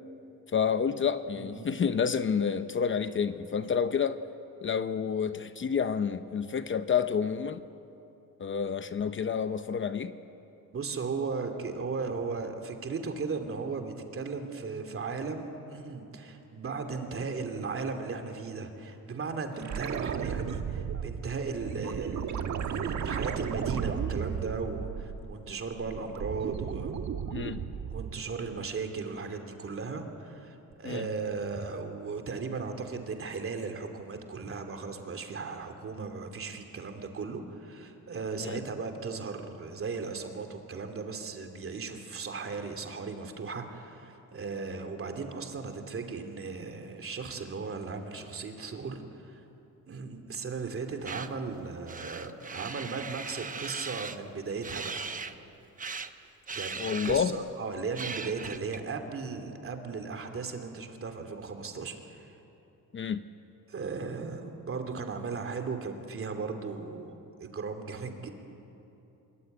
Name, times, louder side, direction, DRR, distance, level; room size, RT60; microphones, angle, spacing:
voice 1, 0.5-4.2 4.6-7.6 8.4-10.1 27.3-27.7 30.8-31.1 38.4-38.6 56.8-57.4 62.9-63.2, left 7 dB, 35° left, 10 dB, 0.8 m, -29 dB
voice 2, 1.3-1.7 10.7-27.0 27.9-49.4 49.9-55.0 56.5-62.4 63.7-67.1 67.4-68.3, right 4 dB, 40° right, 6 dB, 2.8 m, -36 dB
sound 1, 19.6-25.4 25.8-28.3 30.7-30.8, right 7 dB, 60° right, 1.5 m, -34 dB
sound 2, 51.1-51.3 51.9-54.2 54.6-55.4 55.8-56.1 56.5-57.4 57.9-58.8, right 5 dB, 25° right, 0.9 m, -38 dB
25.5 x 23.0 x 9.2 m, 2.9 s
cardioid pair, 145°, 33 cm